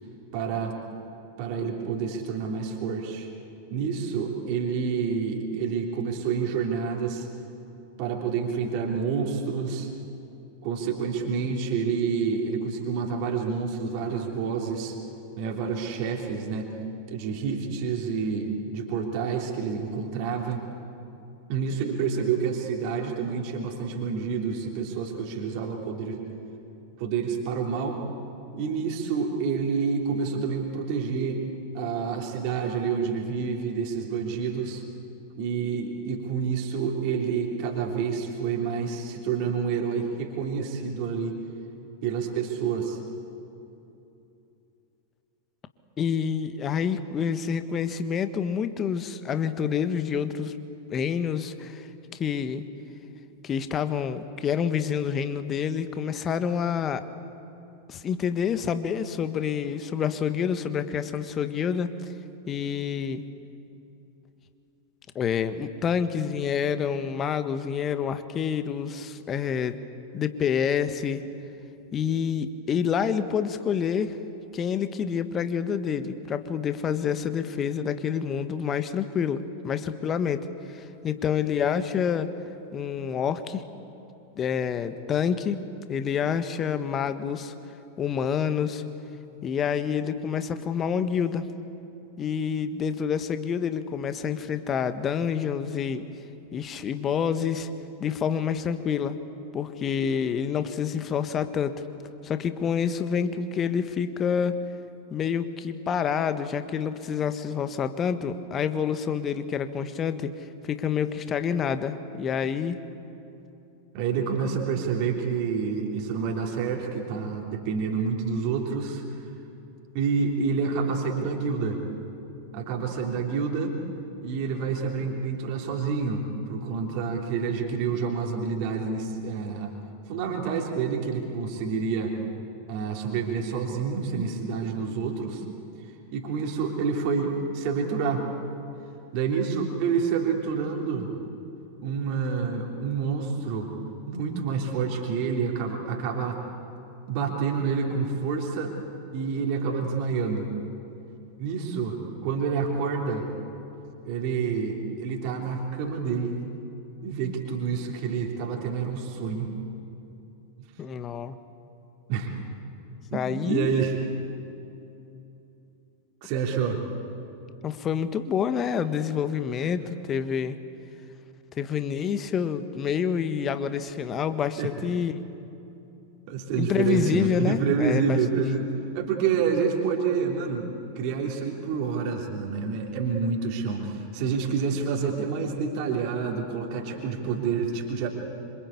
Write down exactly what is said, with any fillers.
para, para ele poder se tornar mais forte. Nisso, ele, ele começou em jornadas para poder enfrentar monstros. Consequentemente, ele, ele conseguiu matar vários monstros, vários bosses, né, vários chefes, né, de rifts e de portais que ele encontrava. Nisso ele percebeu que a cidade também tinha bastante bandidos e pessoas que utilizavam poder, poderes para o mal. E nisso ele começou também a proteger a cidade ali onde ele vive desses bandidos. E, e com isso ele cada vez foi mais se tornando um herói reconhecido ali pelas pessoas. E aí, esse reconhecimento, muitos aventureiros de outros reinos que, que estavam, que eram vizinhos do reino dele, começaram a entender, saber sobre, sobre a sua guilda, sobre a criação da sua guilda, e é, tanques vieram, magos vieram, arqueiros, é, D P S, e, e lá ele pôde escolher quem ele queria para a guilda dele, para poder fazer essa defesa daquele mundo mais tranquilo, mais tranquilamente. Então ele acha um orc, é, tanque, ele acha magos humanos, e aí ele começa a formar uma guilda. E dentro dessa guilda ele começa a enfrentar dungeons e, e, e bosses de forma mais tranquila, porque ele não precisa se esforçar tanto. Só que com isso vem com que ele fica meio que parado, já que ele não precisa se esforçar tanto, a evolução dele, que era constante, fica meio que estagnada. E aí... Aí ele começa a perceber que isso não vai dar certo, que tá dependendo muito dos outros, e ele acaba saindo da guilda. Acaba saindo da guilda e ele vai se aventurar sozinho, por conta que ele adquiriu já umas habilidades é, fundamentais para ele, que ele conseguiria é, sobreviver sozinho, sem necessidade dos outros. E com isso ele foi se aventurar. Daí nisso, ele se aventurando, uma, um monstro muito mais forte que ele acaba, acaba batendo nele com força e ele acaba desmaiando. Nisso, quando ele acorda, ele, ele tá na cama dele e vê que tudo isso que ele estava tendo era um sonho. Não. Aí... E aí? O que você achou? Foi muito bom, né? O desenvolvimento, teve, teve início, meio e agora esse final bastante, bastante imprevisível, né? Imprevisível. É, bastante... é porque a gente pode, mano, criar isso aí por horas, mano, é, é muito chão. Se a gente quisesse fazer até mais detalhado, colocar tipo de poder, tipo de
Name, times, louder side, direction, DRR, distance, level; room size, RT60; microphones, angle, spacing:
voice 1, 0.3-0.8 1.4-3.3 3.7-7.3 8.0-9.9 10.6-15.0 15.4-16.7 17.1-20.6 21.5-26.2 27.0-28.0 28.5-31.5 31.7-34.8 35.4-41.4 42.0-43.0 113.9-119.0 119.9-121.8 122.5-123.8 124.2-129.7 130.1-132.1 132.7-135.4 136.1-138.3 139.1-141.1 141.8-143.7 144.1-146.4 147.1-148.7 149.1-150.5 151.4-153.3 154.0-156.4 157.0-159.5 160.6-160.7 162.1-162.3 163.1-164.0 166.2-166.8 174.6-174.7 176.3-178.6 178.9-180.7 181.0-188.1, right 5 dB, 45° right, 0 dB, 3.4 m, -28 dB
voice 2, 46.0-50.5 50.9-52.6 53.4-57.0 57.9-62.1 62.5-63.2 65.1-69.8 70.1-71.2 71.9-74.1 74.5-82.3 82.7-83.6 84.3-85.6 85.9-87.5 88.0-88.8 89.4-91.4 92.2-96.1 96.5-97.7 98.0-99.2 99.5-101.7 102.2-104.6 105.1-112.8 160.8-161.3 163.1-163.7 167.6-170.6 171.6-175.1 176.6-178.2, left 7 dB, 25° left, 10 dB, 1.5 m, -28 dB
26.5 x 26.0 x 8.5 m, 2.8 s
figure-of-eight pair, 90°, 0 cm